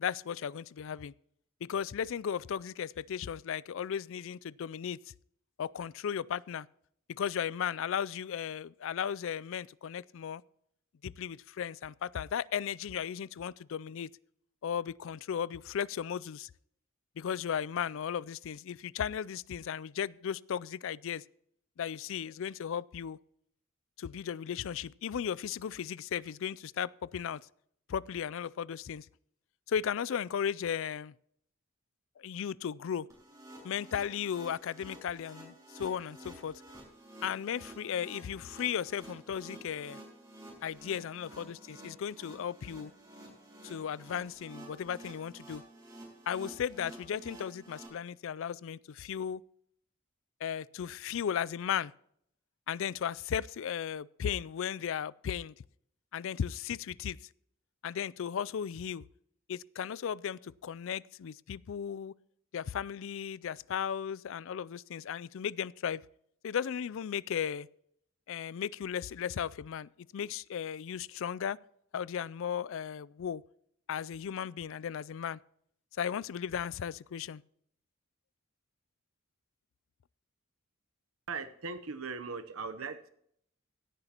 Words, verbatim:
That's what you're going to be having. Because letting go of toxic expectations, like always needing to dominate or control your partner because you're a man, allows you uh, allows uh, men to connect more deeply with friends and patterns. That energy you are using to want to dominate or be control or be flex your muscles because you are a man or all of these things. If you channel these things and reject those toxic ideas that you see, it's going to help you to build a relationship. Even your physical physique self is going to start popping out properly and all of all those things. So it can also encourage uh, you to grow mentally or academically and so on and so forth. And men free, uh, if you free yourself from toxic uh, ideas and all of all those things, it's going to help you to advance in whatever thing you want to do. I would say that rejecting toxic masculinity allows men to feel, uh, to feel as a man, and then to accept uh, pain when they are pained, and then to sit with it, and then to also heal. It can also help them to connect with people, their family, their spouse, and all of those things, and it will make them thrive. So it doesn't even make a uh, make you less lesser of a man. It makes uh, you stronger, healthier, and more uh, whole as a human being, and then as a man. So I want to believe that answers the question. All right, thank you very much. I would like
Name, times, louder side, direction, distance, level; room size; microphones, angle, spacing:
voice 1, 0.0-1.1 1.6-5.0 5.6-6.7 7.2-10.4 11.0-14.1 14.6-16.5 17.2-21.2 21.8-23.2 24.0-27.4 27.9-29.1 29.7-31.1 32.2-33.1 33.6-36.6 37.2-40.0 40.6-42.9 43.6-45.6 46.3-49.4 50.4-51.9 52.7-55.5 56.1-57.2 57.8-59.0 59.5-62.1 62.5-66.0 66.4-67.7 68.3-71.6 71.9-73.4 73.9-75.4 75.9-77.4, left 8 dB, 65° left, 0.4 m, -36 dB
sound 1, 33.1-47.9, right 1 dB, 15° right, 5.9 m, -51 dB
voice 2, 81.3-83.1, right 4 dB, 75° right, 0.8 m, -39 dB
17.0 x 10.5 x 2.9 m
head